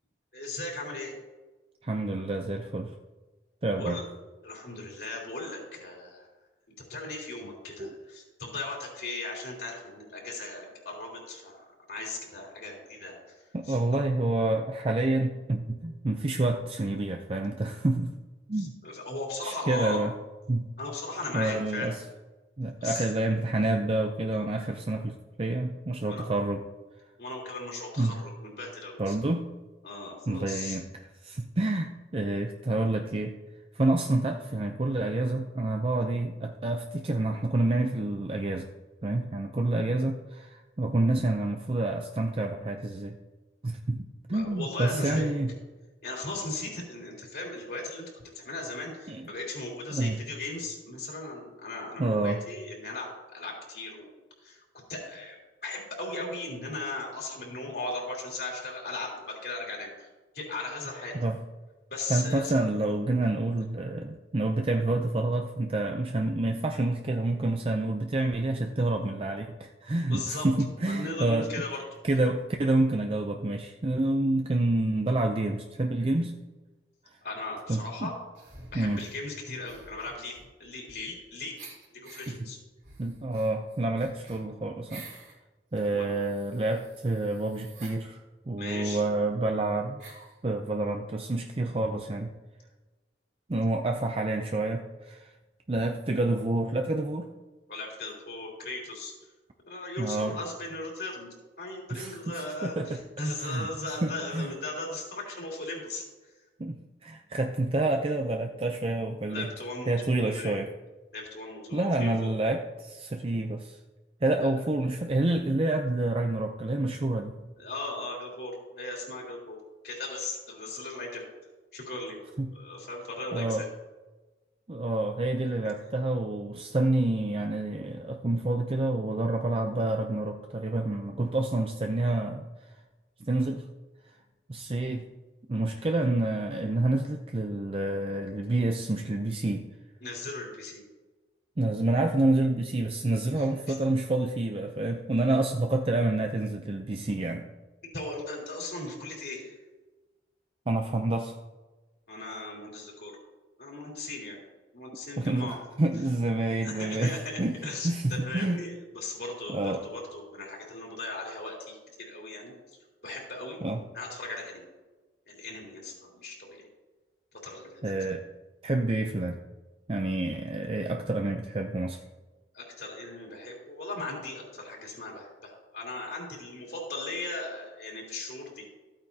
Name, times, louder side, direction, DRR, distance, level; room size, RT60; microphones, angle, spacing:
voice 1, 0.3-1.2 3.8-4.0 4.4-6.3 6.9-13.4 13.6-13.8 18.6-20.0 20.8-21.9 22.8-23.1 26.1-26.2 27.2-29.2 29.8-30.8 44.3-45.3 46.0-54.1 54.4-54.6 54.9-55.4 55.6-60.1 60.3-61.1 61.9-62.6 70.0-70.5 70.8-71.8 77.2-78.1 78.7-81.6 81.9-82.6 85.9-86.1 88.6-89.0 97.7-99.1 99.7-101.3 101.6-106.0 109.3-110.5 111.1-112.3 114.4-114.5 117.6-119.6 119.8-121.3 121.7-122.2 122.5-123.7 125.6-125.7 140.0-140.8 143.4-143.8 147.9-149.6 152.1-153.1 153.6-154.4 154.7-155.6 156.6-162.5 163.0-163.6 163.9-164.7 165.3-166.6 167.3-167.7 172.5-178.7, left 2 dB, 60° left, -2 dB, 3.4 m, -37 dB
voice 2, 1.8-3.0 3.6-4.0 7.8-7.9 13.5-18.1 18.5-18.7 19.4-20.1 20.5-20.7 21.3-22.0 22.6-26.6 28.0-28.1 29.0-29.5 30.3-33.4 33.7-38.7 39.0-43.2 43.6-45.5 49.1-49.3 49.9-50.2 52.0-52.4 61.1-61.4 62.1-71.5 72.0-76.3 77.7-78.1 78.7-79.1 82.3-82.4 83.0-85.1 85.7-90.0 90.4-92.3 93.5-95.3 95.7-97.3 100.0-100.3 101.9-103.0 103.4-103.7 104.0-104.5 106.6-109.5 109.9-110.7 111.7-113.8 114.2-117.3 122.4-122.5 123.3-123.6 124.7-132.5 133.2-133.6 134.5-135.0 135.5-139.7 141.6-147.5 150.7-151.4 155.2-158.6 159.5-159.8 163.6-163.8 167.8-168.2 168.6-169.4 169.9-172.0, right 2 dB, 30° right, 4 dB, 0.5 m, -28 dB
sound 1, 78.4-79.2 79.6-81.2 81.6-82.3 82.8-85.3 85.7-88.0 88.9-89.0 89.2-89.3 90.0-90.4, right 4 dB, 70° right, 3.5 m, -50 dB
14.5 x 8.8 x 2.8 m, 1.2 s
head